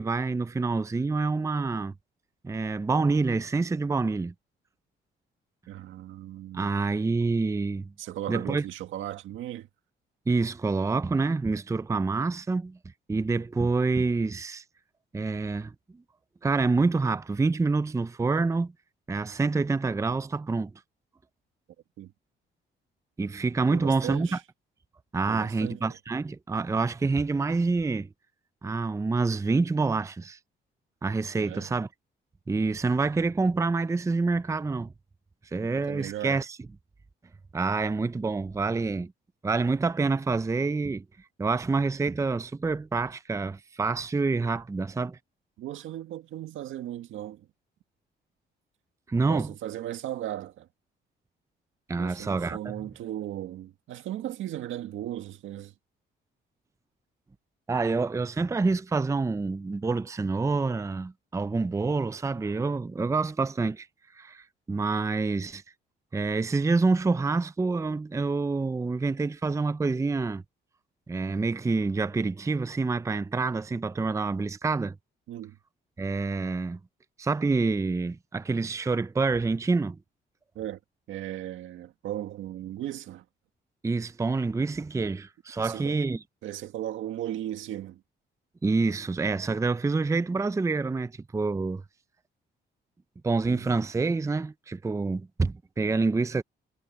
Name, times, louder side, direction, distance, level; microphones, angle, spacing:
voice 1, 0.0-1.9 2.4-4.3 6.5-7.9 8.3-8.6 10.3-12.8 13.1-14.6 15.1-15.7 16.4-18.7 19.1-20.7 23.2-24.4 25.1-28.1 28.6-30.4 31.0-31.9 32.5-34.9 35.5-36.6 37.5-39.1 39.4-41.0 41.4-45.2 49.1-49.5 51.9-52.7 57.7-63.9 64.1-65.6 66.1-70.4 71.1-74.9 76.0-76.8 77.2-80.0 83.8-86.2 88.6-91.8 93.2-96.4, right 3 dB, 15° right, 0.5 m, -27 dB
voice 2, 5.7-6.7 8.0-9.7 22.0-22.1 23.7-24.4 25.3-26.0 31.4-31.7 35.7-36.4 45.6-47.5 49.3-50.7 51.9-55.7 75.3-75.6 80.6-80.8 81.1-83.3 85.6-86.0 86.4-88.0 93.5-93.7, right 12 dB, 85° right, 1.9 m, -36 dB
cardioid pair, 90°, 20 cm